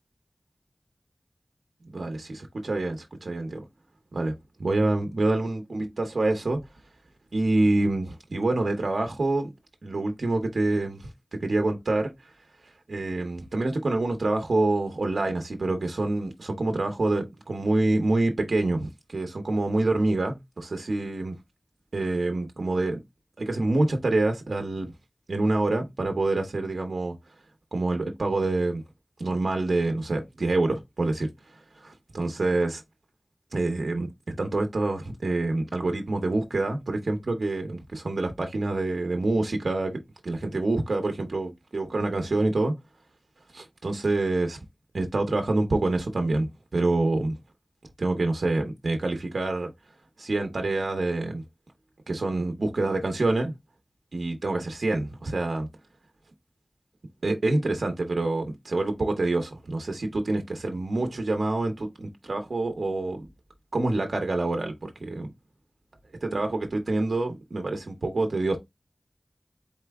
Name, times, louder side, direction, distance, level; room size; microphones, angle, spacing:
voice 1, 1.8-3.6 4.1-4.3 4.6-6.6 7.3-9.5 9.8-11.1 11.4-12.3 12.9-21.4 21.9-23.0 23.4-24.9 25.3-27.2 27.7-28.8 29.2-32.8 33.5-34.1 34.4-42.7 43.5-44.6 44.9-46.5 46.7-47.3 48.0-49.7 50.2-51.4 52.1-53.5 54.1-55.7 57.2-63.2 63.7-65.3 66.2-68.6, right 2 dB, 85° right, 0.9 m, -26 dB
4.4 x 3.3 x 3.5 m
wide cardioid pair, 65°, 0 cm